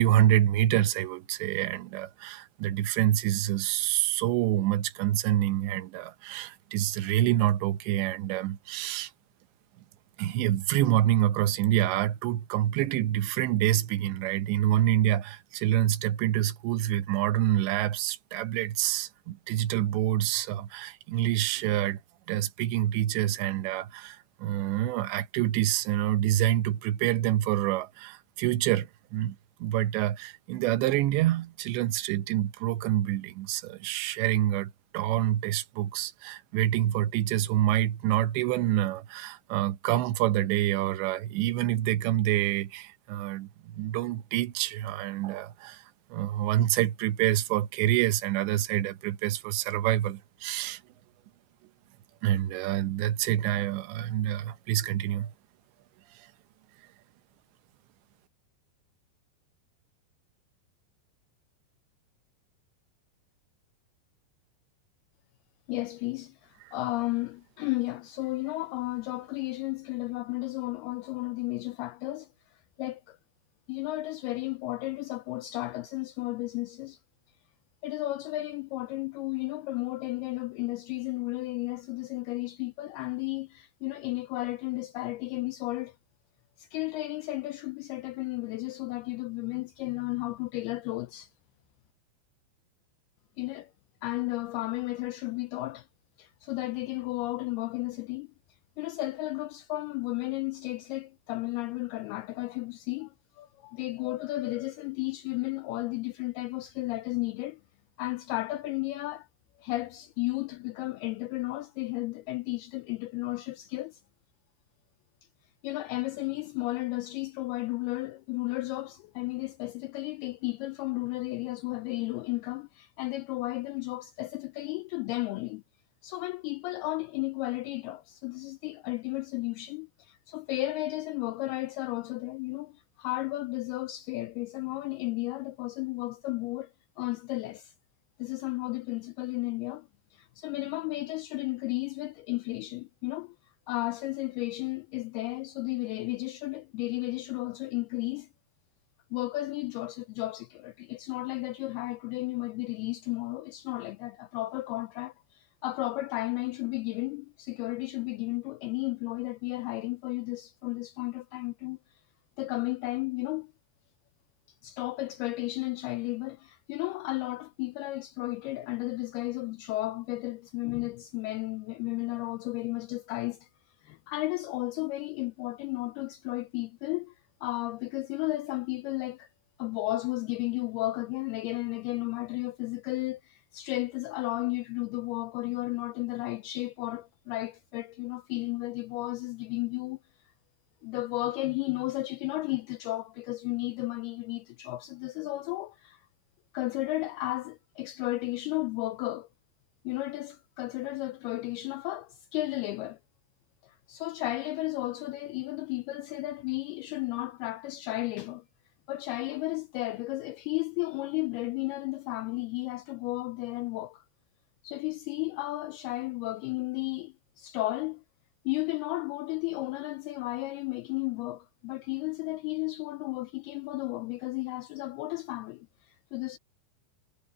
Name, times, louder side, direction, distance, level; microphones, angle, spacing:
voice 1, 0.0-9.1 10.2-22.0 22.3-50.8 52.2-55.3 56.1-56.3 66.7-66.8, right 13 dB, 80° right, 3.1 m, -27 dB
voice 2, 65.7-72.3 72.8-73.2 73.7-77.0 77.8-86.0 86.6-91.3 93.4-93.7 94.0-95.9 96.2-98.3 98.8-107.6 108.0-109.3 109.6-114.0 115.6-125.6 126.0-136.7 137.0-137.7 138.2-143.4 143.7-148.3 149.1-161.8 162.4-163.5 164.6-173.5 173.8-177.1 177.4-179.3 179.6-190.0 190.8-196.0 196.5-199.3 199.9-203.0 203.6-208.4 208.9-214.0 214.6-218.0 218.5-226.4, left 19 dB, 85° left, 2.2 m, -33 dB
omnidirectional pair, 5.1 m